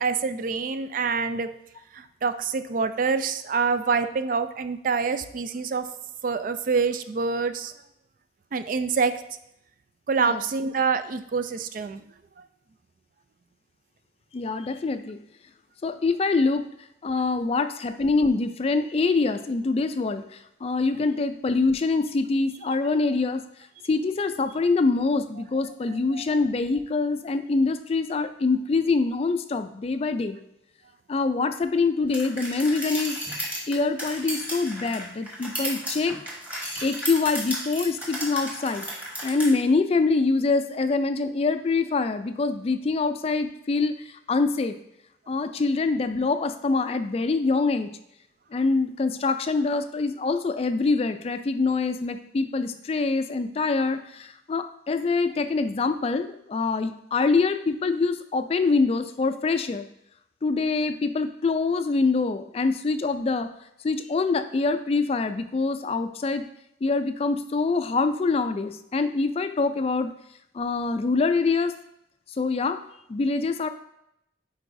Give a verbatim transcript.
acid rain and toxic waters are wiping out entire species of f- fish, birds, and insects, Yes. collapsing the ecosystem. Yeah, definitely. So if I looked uh, what's happening in different areas in today's world, uh, you can take pollution in cities, urban areas. Cities are suffering the most because pollution, vehicles, and industries are increasing non-stop day by day. Uh, what's happening today? The main reason is air quality is so bad that people check A Q I before stepping outside. And many family uses, as I mentioned, air purifier because breathing outside feel unsafe. Uh, children develop asthma at very young age, and construction dust is also everywhere. Traffic noise make people stress and tired. Uh, as I take an example, uh, earlier people use open windows for fresh air. Today people close window and switch off the switch on the air purifier because outside air becomes so harmful nowadays. And if I talk about uh, rural areas, so yeah, villages are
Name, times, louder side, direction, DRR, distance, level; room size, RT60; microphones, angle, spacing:
voice 1, 0.0-1.5 1.9-5.9 6.2-7.7 8.5-9.1 10.1-12.0 26.1-26.2, right 5 dB, 50° right, 11 dB, 0.3 m, -26 dB
voice 2, 14.3-15.2 15.8-16.7 17.0-23.4 23.9-30.4 31.1-33.2 33.7-36.2 36.8-38.8 39.2-44.7 45.3-47.9 48.5-59.9 60.4-63.5 63.8-66.5 66.8-70.1 70.5-71.7 72.4-72.8 73.1-73.7, left 3 dB, 35° left, 9 dB, 0.3 m, -25 dB
sound 1, 32.1-39.5, equal, 10° right, 1.2 m, -34 dB
9.1 x 4.0 x 2.6 m, 0.80 s
head